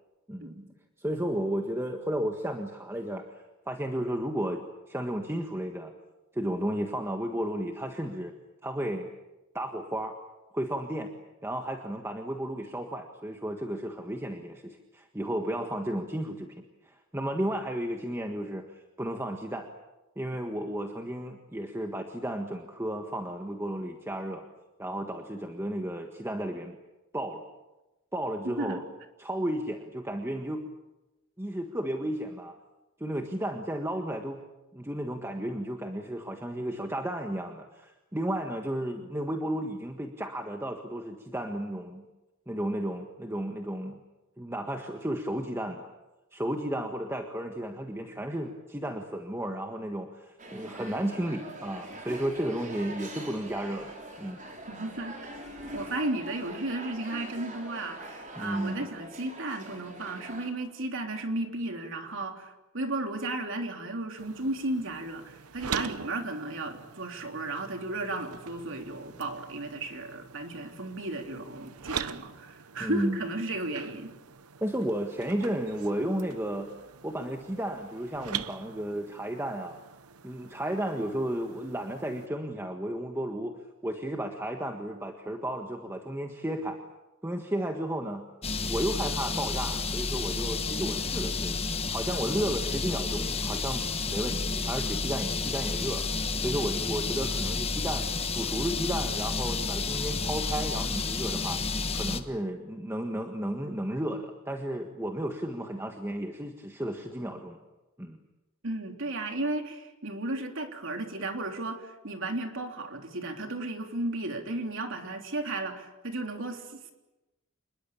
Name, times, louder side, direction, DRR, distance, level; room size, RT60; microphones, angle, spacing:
voice 1, 0.4-0.7 28.4-28.8 54.7-55.2 55.7-74.1 108.6-116.9, right 2 dB, 60° right, 4 dB, 3.6 m, -34 dB
voice 2, 1.0-4.6 4.9-5.9 6.3-8.3 8.6-9.1 9.5-10.1 10.5-11.1 11.4-19.7 20.1-24.4 24.8-26.8 27.1-27.5 28.1-28.8 29.2-30.6 31.4-32.5 33.0-34.4 34.7-42.0 42.5-44.0 44.4-45.9 46.3-54.4 58.3-58.9 72.8-73.2 74.6-76.7 77.0-79.8 80.2-83.5 83.8-86.8 87.2-88.2 88.6-91.5 91.9-96.1 96.4-101.6 101.9-107.6 108.0-108.2, right 1 dB, 10° right, 4 dB, 1.6 m, -33 dB
sound 1, 50.4-60.5, right 1 dB, 35° right, 5.6 m, -43 dB
sound 2, 64.2-82.3, right 7 dB, 85° right, 0.9 m, -43 dB
sound 3, 88.4-102.2, left 4 dB, 25° left, 1.4 m, -31 dB
27.5 x 21.5 x 8.6 m, 1.0 s
head